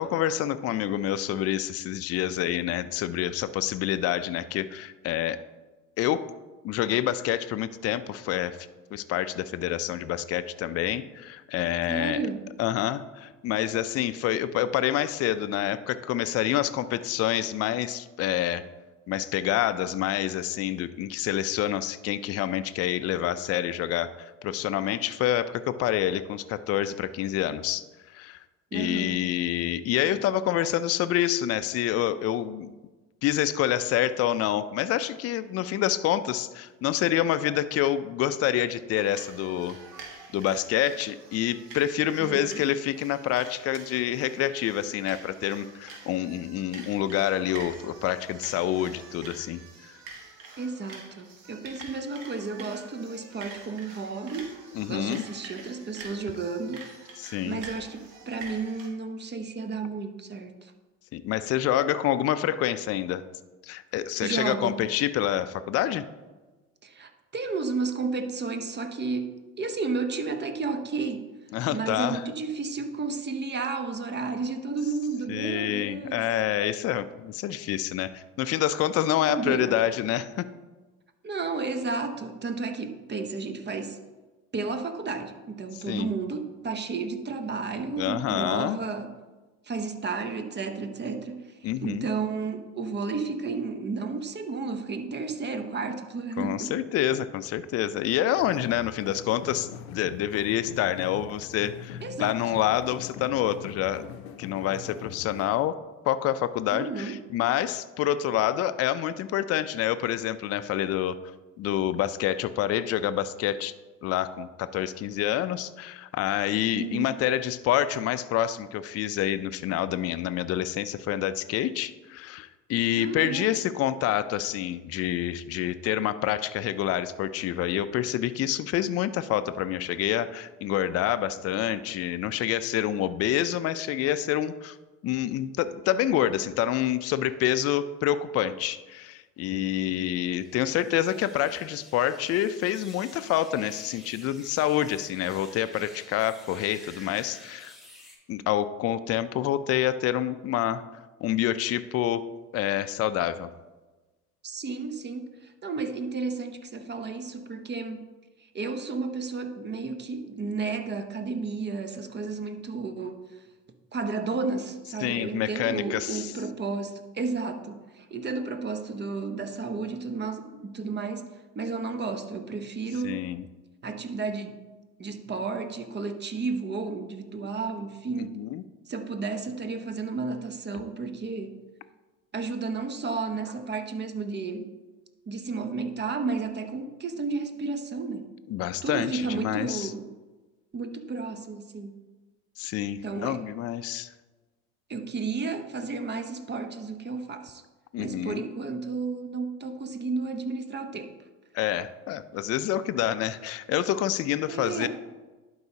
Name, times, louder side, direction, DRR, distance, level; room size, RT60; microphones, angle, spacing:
voice 1, 0.0-5.4 6.0-6.2 6.6-12.2 12.6-18.7 19.1-27.8 28.1-28.4 28.7-32.7 33.2-39.8 40.3-49.9 54.8-55.2 57.2-57.6 61.1-63.2 63.6-66.0 71.5-72.2 75.3-80.5 85.7-86.1 88.0-88.8 91.6-92.1 96.4-104.1 104.4-105.8 106.1-111.2 111.6-113.7 114.0-134.8 135.0-147.7 148.3-150.8 151.2-152.2 152.5-153.5 165.0-166.3 173.0-173.4 178.2-178.6 188.5-189.9 192.6-194.1 197.9-198.4 201.5-204.9, left 12 dB, 40° left, 12 dB, 0.4 m, -27 dB
voice 2, 11.9-12.5 28.7-29.2 42.2-42.6 50.6-54.5 54.9-56.9 57.4-60.7 64.2-64.8 66.8-71.3 71.7-76.3 79.3-79.8 81.2-84.0 84.5-89.1 89.7-96.7 102.0-102.4 106.7-107.2 116.7-117.1 123.0-123.5 139.5-140.0 154.4-158.1 158.5-163.4 163.9-173.2 173.8-174.6 175.0-178.4 178.9-181.6 182.3-184.7 185.3-188.3 188.8-190.1 190.7-192.0 193.0-193.4 194.9-197.6 198.0-201.1 204.5-204.9, right 4 dB, 25° right, 8 dB, 0.8 m, -32 dB
sound 1, 38.9-58.9, right 4 dB, 70° right, 1.5 m, -46 dB
sound 2, 98.4-105.4, left 9 dB, 75° left, 0.6 m, -42 dB
sound 3, 140.3-148.2, left 1 dB, ahead, 2.2 m, -50 dB
11.5 x 4.7 x 2.8 m, 1.2 s
hypercardioid pair, 70°, 40 cm